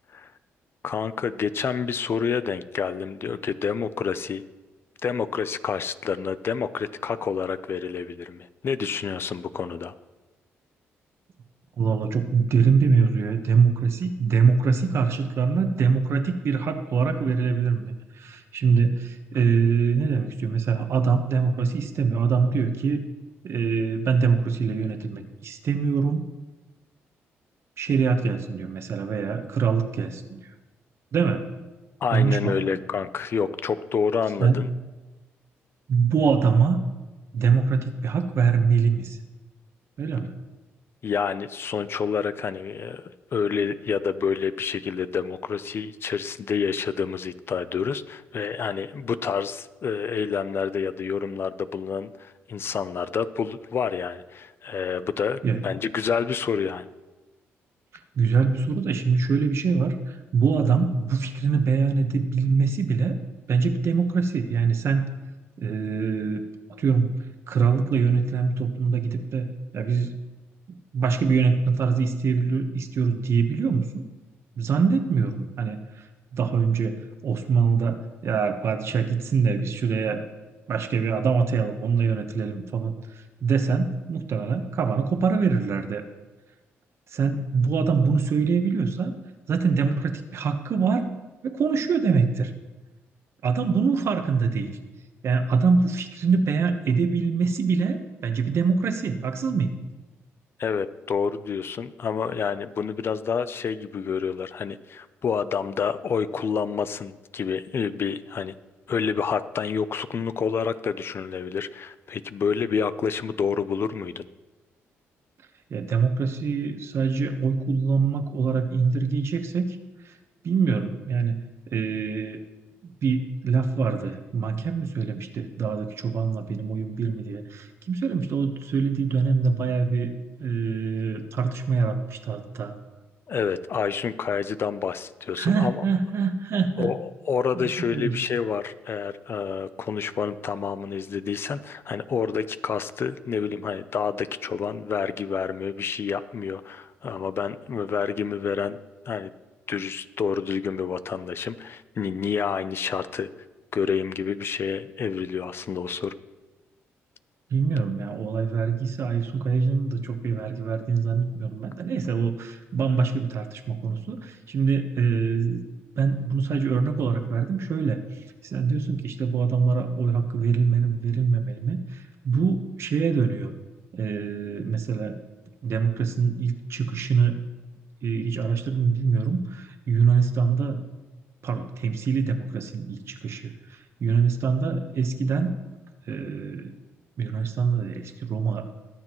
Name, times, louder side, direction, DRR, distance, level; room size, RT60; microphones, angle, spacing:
voice 1, 0.8-4.4 5.0-9.9 32.0-34.7 41.0-43.0 43.3-56.9 100.6-108.5 108.9-114.3 133.3-135.8 136.8-148.8 149.1-149.3 149.7-153.3 153.7-156.1, left 6 dB, 50° left, 14 dB, 0.5 m, -28 dB
voice 2, 11.8-23.0 23.4-26.3 27.8-30.4 31.1-31.5 32.1-32.8 34.4-34.7 35.9-36.8 37.3-39.2 40.0-40.3 55.4-55.6 58.2-63.2 63.5-65.0 65.6-66.4 66.8-67.2 67.5-69.5 69.7-70.2 70.9-74.0 74.6-75.8 76.3-77.0 77.2-80.2 80.7-82.9 83.4-86.0 87.1-89.1 89.5-91.1 91.4-92.5 93.4-94.7 95.2-99.7 115.7-119.8 120.0-120.1 120.4-121.4 121.7-122.4 123.0-130.1 130.4-132.7 135.4-136.9 137.5-138.2 157.5-165.6 166.0-168.0 168.4-173.5 173.9-175.2 175.6-177.4 178.0-180.8 181.4-185.6 186.1-186.7 187.2-188.6, right 5 dB, 60° right, 7 dB, 1.1 m, -24 dB
22.0 x 7.5 x 3.1 m, 1.2 s
cardioid pair, 80°, 5 cm